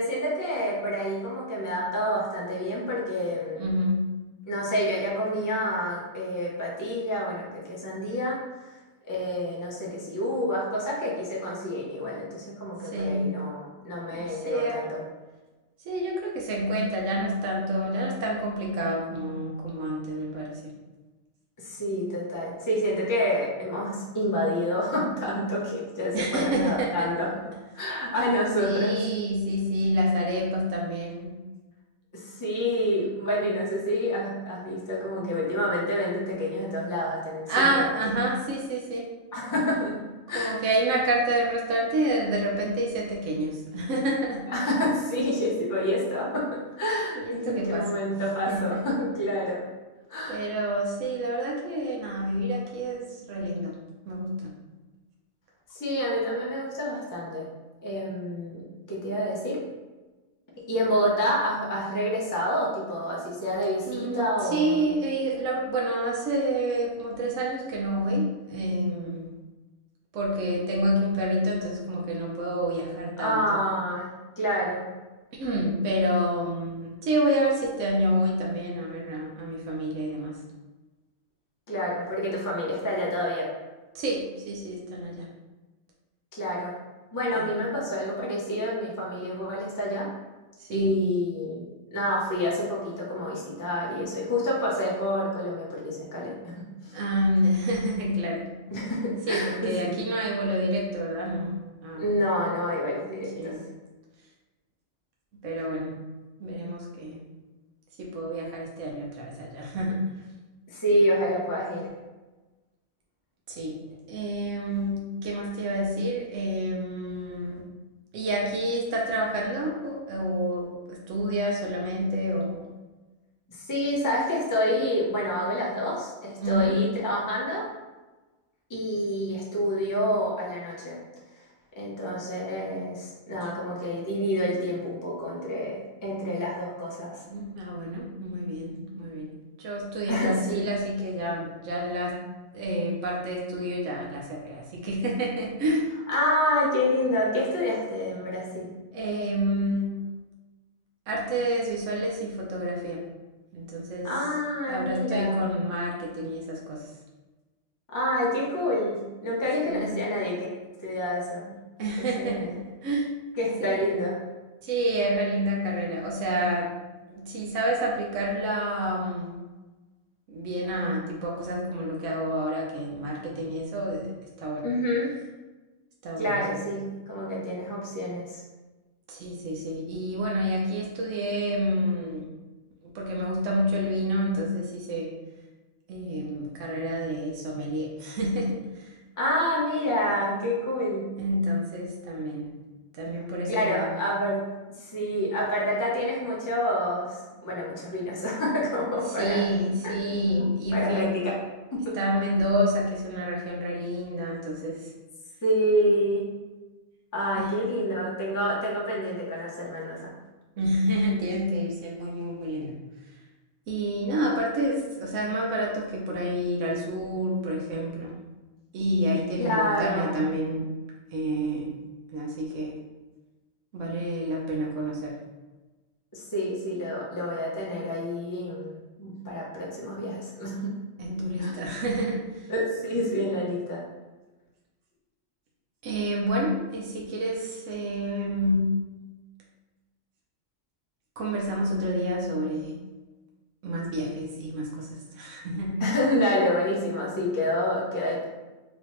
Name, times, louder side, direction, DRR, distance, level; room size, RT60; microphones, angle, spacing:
voice 1, 0.0-3.6 4.5-8.4 9.1-15.0 21.6-27.3 27.7-29.0 32.1-38.0 39.3-40.0 40.3-40.6 44.5-49.6 50.1-50.4 55.7-57.5 57.8-58.6 58.9-59.6 60.7-64.9 73.2-74.1 74.4-74.8 81.7-83.5 86.3-86.7 87.1-90.1 90.7-91.6 91.9-96.4 96.8-97.0 98.7-100.0 101.9-103.6 110.7-111.9 123.5-127.7 128.7-131.0 131.8-137.2 140.1-140.7 146.1-148.7 154.0-155.4 157.9-160.5 160.8-161.5 162.0-162.5 163.4-164.2 174.6-175.1 176.2-178.4 189.2-191.1 193.5-194.4 194.8-199.4 199.8-200.0 200.7-201.4 201.7-202.0 205.4-206.3 207.1-210.1 219.4-220.2 226.1-230.8 231.4-231.6 232.5-233.8 245.8-248.3, equal, 20° left, -4 dB, 0.6 m, -28 dB
voice 2, 3.6-4.0 12.9-13.3 14.1-14.8 15.9-20.5 26.1-27.1 28.6-31.4 37.5-39.0 40.3-44.4 47.2-47.8 48.5-48.8 50.3-53.7 54.1-54.5 63.9-64.3 64.5-69.3 70.1-73.6 75.3-80.4 83.9-85.3 87.3-87.7 90.6-90.9 96.9-98.5 99.3-101.6 101.8-102.1 103.3-103.6 105.4-105.9 106.4-107.2 108.0-110.0 113.5-117.6 118.1-122.6 126.4-126.7 137.3-139.3 139.6-142.1 142.5-145.9 148.9-149.9 151.1-153.0 153.5-154.1 154.7-156.8 159.7-159.8 161.8-162.5 162.8-163.1 163.6-163.9 164.6-166.7 167.1-169.4 170.3-174.1 174.4-174.7 176.0-176.6 179.1-182.2 182.9-185.1 185.9-188.9 191.2-192.5 193.0-193.9 199.2-201.1 201.9-204.8 207.4-207.5 210.6-212.7 213.7-218.2 218.7-220.6 221.1-221.7 222.1-222.8 223.7-225.1 231.0-232.2 235.8-238.7 241.2-242.7 243.6-245.8, equal, 80° right, -2 dB, 1.0 m, -28 dB
3.1 x 2.8 x 3.0 m, 1.2 s
omnidirectional pair, 1.3 m